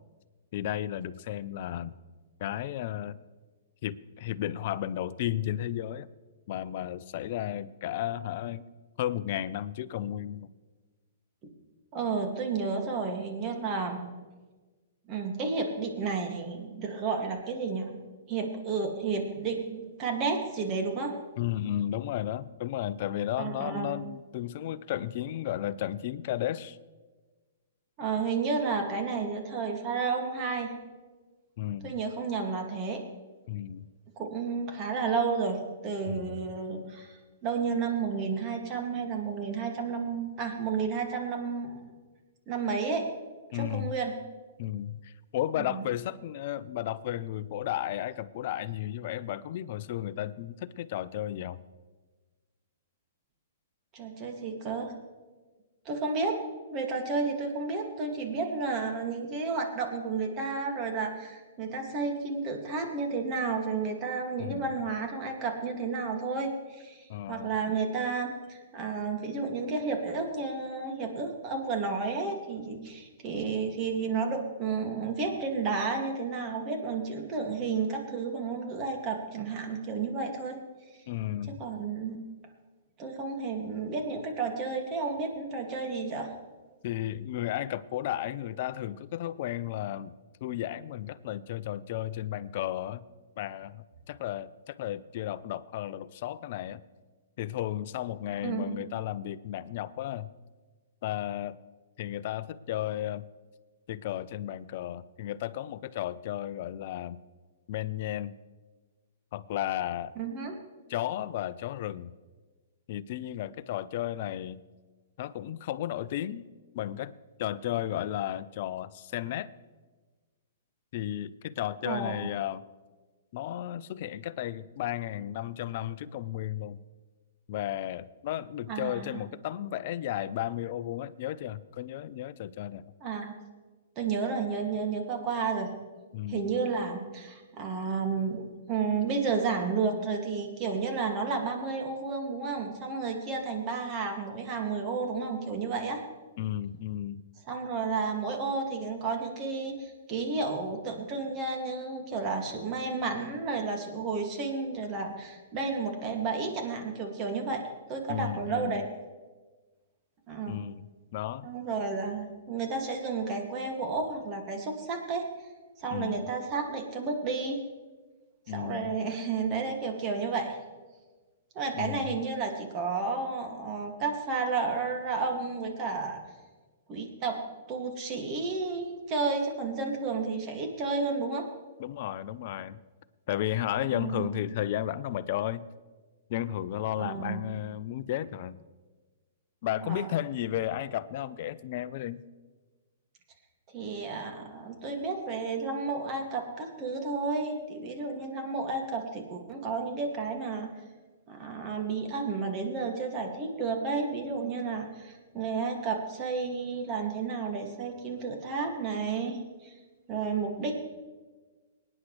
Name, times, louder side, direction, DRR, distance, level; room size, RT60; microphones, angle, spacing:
voice 1, 0.5-1.9 2.4-3.2 3.8-6.1 6.5-8.6 9.0-10.5 21.4-26.8 31.6-32.0 33.5-33.9 36.1-36.4 43.5-43.9 44.6-51.6 64.4-64.7 67.1-67.5 81.1-81.6 86.8-90.1 90.4-93.0 93.4-96.8 97.4-100.3 101.0-101.6 102.0-103.3 103.9-107.2 107.7-108.3 109.3-110.1 110.9-112.1 112.9-114.6 115.2-116.5 116.7-117.1 117.4-119.5 120.9-122.6 123.3-126.8 127.5-132.9 136.1-136.5 146.4-147.2 158.1-158.8 160.5-161.5 165.9-166.3 168.5-168.9 171.7-172.1 181.8-182.8 183.3-185.7 186.3-188.6 189.6-192.2, left 12 dB, 55° left, 16 dB, 0.5 m, -33 dB
voice 2, 11.9-14.1 15.1-17.9 18.3-21.1 23.4-23.9 28.0-30.7 31.8-33.0 34.2-41.9 42.5-43.1 43.5-44.1 45.6-45.8 53.9-54.9 55.9-56.4 56.7-80.6 81.6-82.2 83.0-86.3 98.4-98.7 110.2-110.6 121.8-122.3 128.7-129.2 133.0-133.4 134.0-135.7 136.3-146.0 147.5-158.8 160.3-160.6 161.4-165.3 165.8-167.6 168.5-170.6 171.5-176.2 176.9-177.4 177.7-181.5 183.9-184.3 186.9-187.6 189.8-190.1 193.7-200.7 201.3-209.7 210.1-210.7, right 4 dB, 35° right, 3 dB, 2.3 m, -32 dB
24.5 x 9.8 x 3.3 m, 1.3 s
hypercardioid pair, 120°, 0 cm